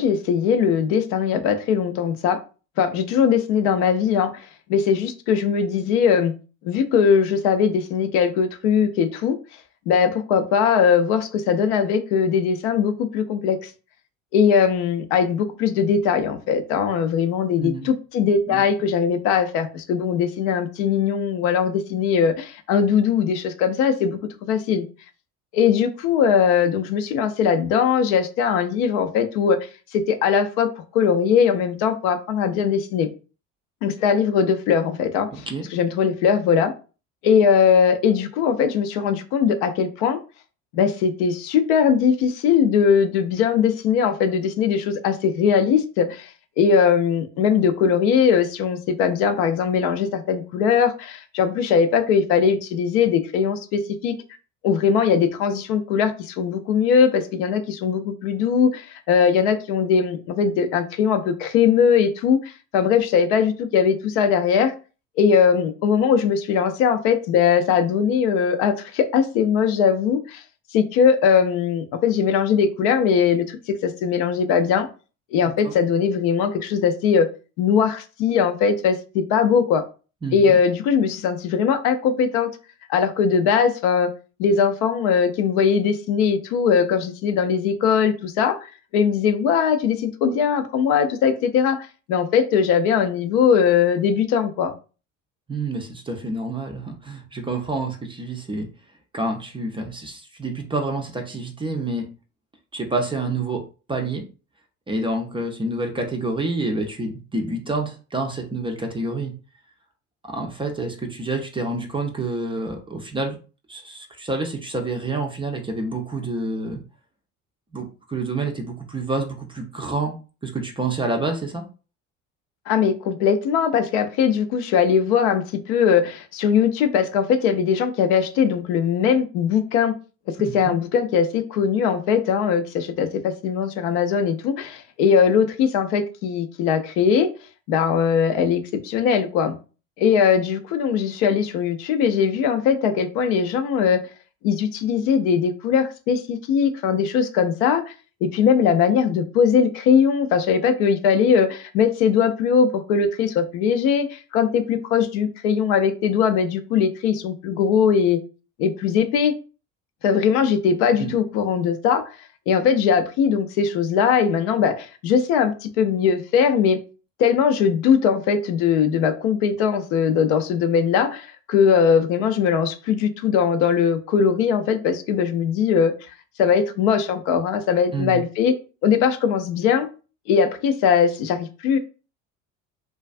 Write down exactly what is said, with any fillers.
J'ai essayé le dessin il y a pas très longtemps de ça. Enfin, j'ai toujours dessiné dans ma vie, hein, mais c'est juste que je me disais, hem, vu que je savais dessiner quelques trucs et tout, ben pourquoi pas, heu, voir ce que ça donne avec, heu, des dessins beaucoup plus complexes et hem, avec beaucoup plus de détails, en fait, hein, heu, vraiment des des Mmh. tout petits détails que j'arrivais pas à faire. Parce que bon, dessiner un petit mignon ou alors dessiner, heu, un doudou ou des choses comme ça, c'est beaucoup trop facile. Et du coup, heu, donc je me suis lancée là-dedans. J'ai acheté un livre en fait où, heu, c'était à la fois pour colorier et en même temps pour apprendre à bien dessiner. Donc c'était un livre de fleurs en fait, hein, parce OK. que j'aime trop les fleurs, voilà. Et heu et du coup, en fait, je me suis rendu compte de à quel point, bah, c'était super difficile de de bien dessiner, en fait, de dessiner des choses assez réalistes et hem, même de colorier, heu, si on ne sait pas bien, par exemple, mélanger certaines couleurs. Puis en plus, je savais pas qu'il fallait utiliser des crayons spécifiques où vraiment il y a des transitions de couleurs qui sont beaucoup mieux parce qu'il y en a qui sont beaucoup plus doux, heu, il y en a qui ont des, mmh, en fait, de un crayon un peu crémeux et tout. Enfin bref, je savais pas du tout qu'il y avait tout ça derrière et hem, au moment où je me suis lancée, en fait, bah, ça a donné, heu, un truc assez moche, j'avoue. C'est que, hem, en fait, j'ai mélangé des couleurs, mais le truc, c'est que ça se mélangeait pas bien et en fait, D'accord. ça donnait vraiment quelque chose d'assez, heu, noirci, en fait. Enfin, c'était pas beau, quoi et Mmh. heu, du coup, je me suis sentie vraiment incompétente alors que de base, enfin, les enfants, heu, qui me voyaient dessiner et tout, heu, quand je dessinais dans les écoles, tout ça, bah, ils me disaient: «Waouh, tu dessines trop bien, apprends-moi», tout ça et cetera. Mais en fait, heu, j'avais un niveau, heu, débutant, quoi. Mmh, mais c'est tout à fait normal. Je comprends ce que tu vis, c'est quand tu enfin, c c tu débutes pas vraiment cette activité, mais tu es passé à un nouveau palier et donc heu, c'est une nouvelle catégorie et bah, tu es débutante dans cette nouvelle catégorie. En fait, est-ce que tu dirais que tu t'es rendu compte que au final, ce ce que tu savais, c'est que tu savais rien au final et qu'il y avait beaucoup de beau que le domaine était beaucoup plus vaste, beaucoup plus grand que ce que tu pensais à la base, c'est ça? Ah mais complètement, parce qu'après du coup, je suis allée voir un petit peu, heu, sur YouTube parce qu'en fait, il y avait des gens qui avaient acheté donc le même bouquin, parce que c'est un Mmh. bouquin qui est assez connu en fait, hein, heu, qui s'achète assez facilement sur Amazon et tout et heu, l'autrice en fait qui qui l'a créé, ben, heu, elle est exceptionnelle quoi et heu, du coup donc je suis allée sur YouTube et j'ai vu en fait à quel point les gens, heu, ils utilisaient des des couleurs spécifiques, enfin des choses comme ça et puis même la manière de poser le crayon. Enfin, je savais pas qu'il fallait, heu, mettre ses doigts plus haut pour que le trait soit plus léger. Quand tu es plus proche du crayon avec tes doigts, bah, du coup, les traits, ils sont plus gros et et plus épais. Enfin, vraiment, j'étais pas du tout Mmh. au courant de ça et en fait, j'ai appris donc ces choses-là et maintenant, bah, je sais un petit peu mieux faire, mais tellement je doute, en fait, de de ma compétence, heu, dans dans ce domaine-là que, heu, vraiment, je me lance plus du tout dans dans le coloris, en fait, parce que, bah, je me dis, heu: «Ça va être moche encore, hein, ça va être Mmh. mal fait». Au départ, je commence bien et après ça j'arrive plus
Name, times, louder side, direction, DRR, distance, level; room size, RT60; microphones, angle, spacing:
voice 1, 0.0-2.4 2.8-4.3 4.7-6.3 6.6-9.4 9.9-13.7 14.3-24.8 25.5-29.6 29.9-33.1 33.8-35.4 35.7-36.7 37.2-40.2 40.7-46.3 46.6-54.1 54.6-64.7 65.2-70.4 70.7-74.9 75.3-77.3 77.6-79.8 80.3-82.5 82.9-84.1 84.4-88.6 88.9-91.8 92.1-94.7 122.7-129.9 130.3-137.3 137.7-139.6 140.0-144.0 144.4-147.9 148.2-158.2 158.6-159.3 160.0-162.0 162.5-166.8 167.2-175.9 176.4-178.6 178.8-179.9 180.3-181.8, left 7 dB, 60° left, 8 dB, 0.5 m, -20 dB
voice 2, 17.6-17.9 18.5-18.6 35.5-35.7 75.6-75.7 80.2-80.6 95.5-98.7 99.1-102.1 102.7-103.6 103.9-104.2 104.9-109.3 110.3-113.4 113.7-116.8 117.7-120.2 120.4-121.7 130.6-130.8 161.0-161.1 177.9-178.2, right 2 dB, 15° right, 3 dB, 0.4 m, -28 dB
2.2 x 2.2 x 2.5 m, 0.35 s
hypercardioid pair, 65°, 39 cm